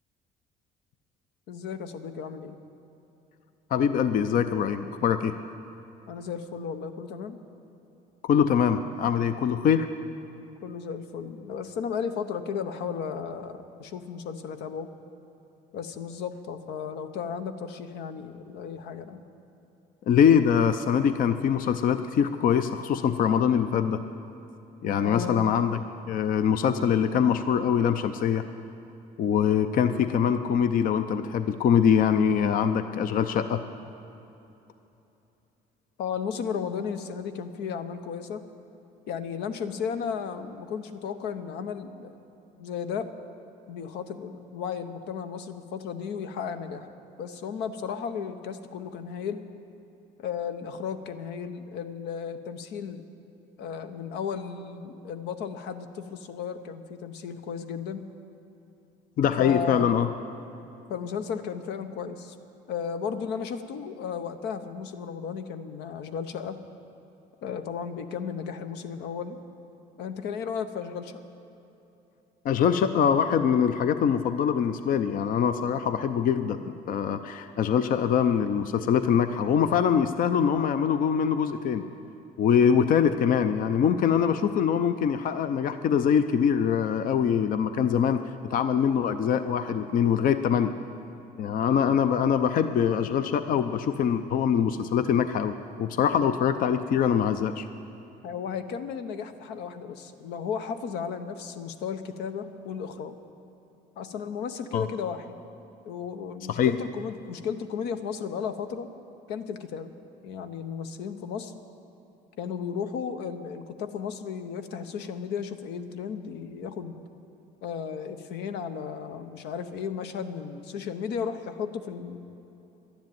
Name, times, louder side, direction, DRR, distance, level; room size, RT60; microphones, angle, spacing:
voice 1, 1.5-2.6 6.1-7.4 10.6-14.9 15.7-19.2 25.0-25.5 36.0-38.4 39.1-42.2 42.6-43.1 43.7-46.9 47.2-49.4 50.2-53.0 53.6-58.0 59.4-59.9 60.9-62.3 62.7-66.6 67.4-69.4 70.0-71.2 98.2-103.2 104.0-105.4 105.8-108.9 109.3-109.9 110.2-111.5 112.4-117.0 117.6-122.2, left 6 dB, 85° left, 9 dB, 0.8 m, -34 dB
voice 2, 3.7-5.3 8.2-9.9 20.1-24.0 24.8-25.8 26.1-28.4 29.2-33.6 59.2-60.1 72.4-76.6 76.9-81.8 82.4-88.2 88.5-90.7 91.4-95.5 95.8-97.7 104.7-104.8 106.5-106.7, left 8 dB, 55° left, 10 dB, 0.5 m, -23 dB
11.5 x 10.5 x 9.2 m, 2.9 s
cardioid pair, 110°, 17 cm